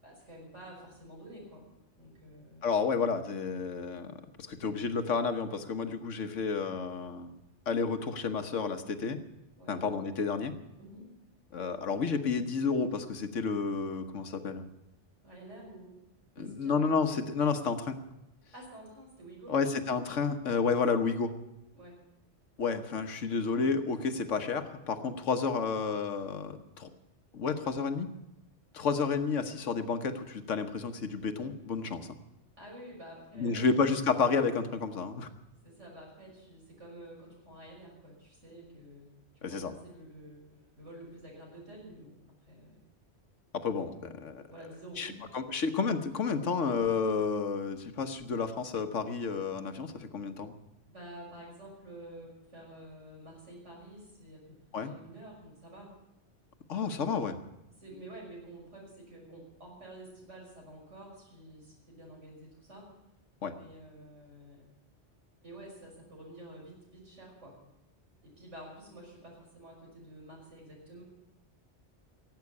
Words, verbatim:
Bah, c'est quand même pas forcément donné, quoi. Donc heu Alors ouais, voilà, tu es parce que tu es obligé de le faire en avion. Parce que moi, du coup, j'ai fait, heu, aller-retour chez ma sœur, là, cet été. Enfin, Ouais. pardon, l'été dernier. Mmh mh. Heu, alors oui, j'ai payé dix euros parce que c'était le comment ça s'appelle? Ryanair ou N non, EasyJet? non, non, c'était non, non, c'était en train. Ah, c'était en train? C'était Ouigo? Ouais, c'était en train, heu, ouais, voilà, l'Ouigo. Ouais. Ouais, enfin, je suis désolé, OK, c'est pas cher. Par contre, trois heures, heu, tro ouais, trois heures et demie? trois heures et demie assis sur des banquettes où tu tu as l'impression que c'est du béton, bonne chance, hein. Ah oui, oui, bah, Donc après, je vais pas heu jusqu'à Paris avec un truc comme ça, hein. C'est ça, bah, après tu c'est comme, heu, quand tu prends Ryanair, quoi. Tu sais que tu Bah, c'est penses que c'est ça. le le vol le plus agréable de ta vie, mais bon, après, heu Après bon, heu, Voilà, dix euros, je sais quoi. pas com je sais combien de combien de temps, heu, je sais pas, sud de la France, heu, Paris, heu, en avion, ça fait combien de temps? Bah, par exemple, heu, pour faire, heu, Marseille-Paris, c'est à peu Ouais. près une heure, donc ça va. Oh, ça va, ouais. C'est mais ouais, mais bon, le problème, c'est que bon, hors période estivale, ça va encore si si tu es bien organisé, tout ça. Ouais. Mais heu mais ouais, ça ça peut revenir, heu, vite vite cher, quoi. Et puis, bah, en plus, moi, je suis pas forcément à côté de Marseille exactem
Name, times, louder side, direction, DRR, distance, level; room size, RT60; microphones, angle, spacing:
voice 1, 0.0-1.6 2.0-2.7 9.6-9.8 10.8-11.1 15.2-15.9 16.4-16.7 18.5-19.5 21.7-22.0 32.6-33.8 35.6-39.1 39.3-40.5 40.8-42.1 42.4-42.8 44.5-45.2 50.9-55.9 57.8-62.9 63.4-64.6 65.4-67.5 68.2-71.0, right 1 dB, 75° right, -2 dB, 6.2 m, -49 dB
voice 2, 2.6-4.1 4.4-7.3 7.7-9.2 9.7-10.5 11.5-14.7 16.4-18.0 19.5-21.3 22.6-26.9 27.3-28.1 28.7-32.1 33.4-35.3 39.4-39.7 43.5-44.4 45.0-50.5 54.7-54.9 56.7-57.4 63.4-63.5, left 5 dB, 90° left, 8 dB, 1.5 m, -31 dB
16.5 x 8.2 x 9.6 m, 0.88 s
omnidirectional pair, 1.2 m